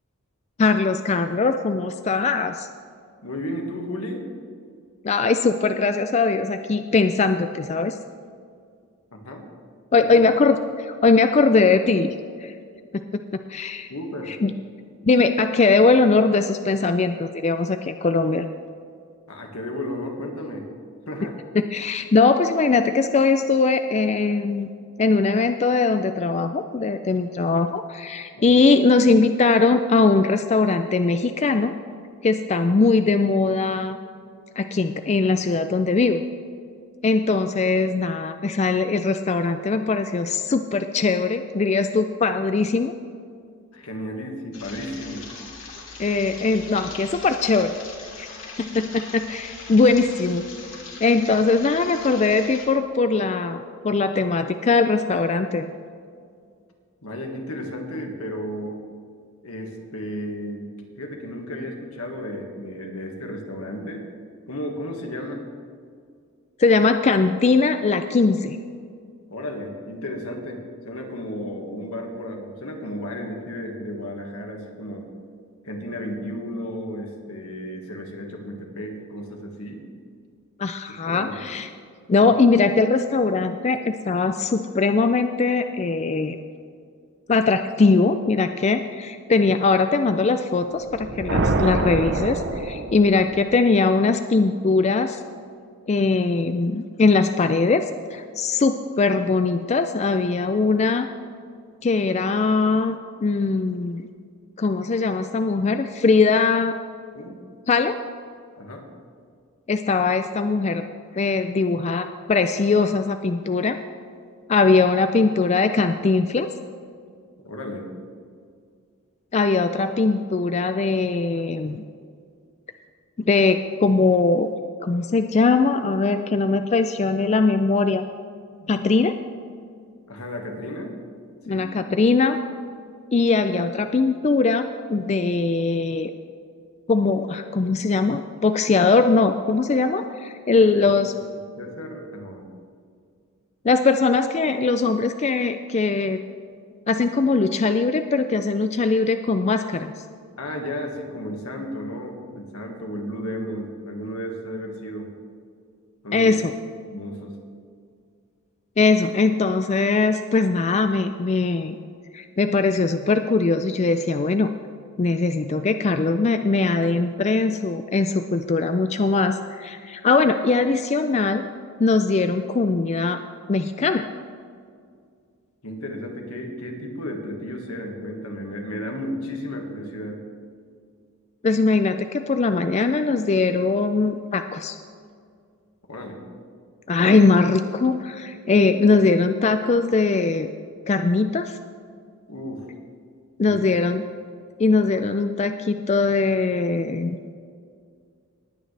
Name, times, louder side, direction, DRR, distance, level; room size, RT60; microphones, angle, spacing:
voice 1, 0.6-2.7 5.0-7.9 9.9-12.1 12.4-12.5 12.9-13.0 13.5-13.9 14.4-14.5 15.0-18.5 21.7-24.7 25.0-31.7 32.2-34.0 34.6-36.2 37.0-42.9 46.0-47.7 48.2-48.3 48.6-50.4 51.0-55.7 66.6-68.6 80.6-81.7 82.1-86.4 87.3-95.2 95.9-101.1 101.8-103.0 103.2-104.0 104.6-106.7 107.7-108.0 109.7-110.8 111.1-113.8 114.5-116.5 119.3-121.8 123.3-124.5 124.8-128.0 128.7-129.2 131.5-132.4 133.1-136.1 136.9-141.1 143.6-146.2 146.9-149.9 156.1-156.5 158.8-161.8 162.1-164.5 165.0-171.4 171.8-173.2 173.5-174.0 181.4-184.8 186.9-190.5 190.9-191.6 193.4-194.0 194.6-197.2, left 4 dB, 30° left, 9 dB, 0.3 m, -20 dB
voice 2, 3.2-4.3 9.1-9.5 9.9-10.2 13.9-14.3 19.3-20.7 21.1-21.4 28.3-28.6 43.7-45.3 46.7-46.8 57.0-58.8 59.4-64.1 64.5-65.4 69.3-75.1 75.6-79.8 80.9-81.4 82.2-82.4 93.1-93.2 107.1-107.4 108.6-108.8 117.4-117.9 128.5-128.7 130.1-131.0 131.5-131.8 140.6-140.9 141.5-142.5 150.4-155.1 156.0-156.5 156.9-157.3 175.6-180.2 185.9-186.2 192.3-192.7 193.4-193.7, equal, 90° left, 2 dB, 1.7 m, -33 dB
sound 1, 44.5-52.7, left 4 dB, 65° left, 2.2 m, -40 dB
sound 2, 90.8-93.4, right 2 dB, 50° right, 0.8 m, -25 dB
19.0 x 9.1 x 3.3 m, 2.2 s
head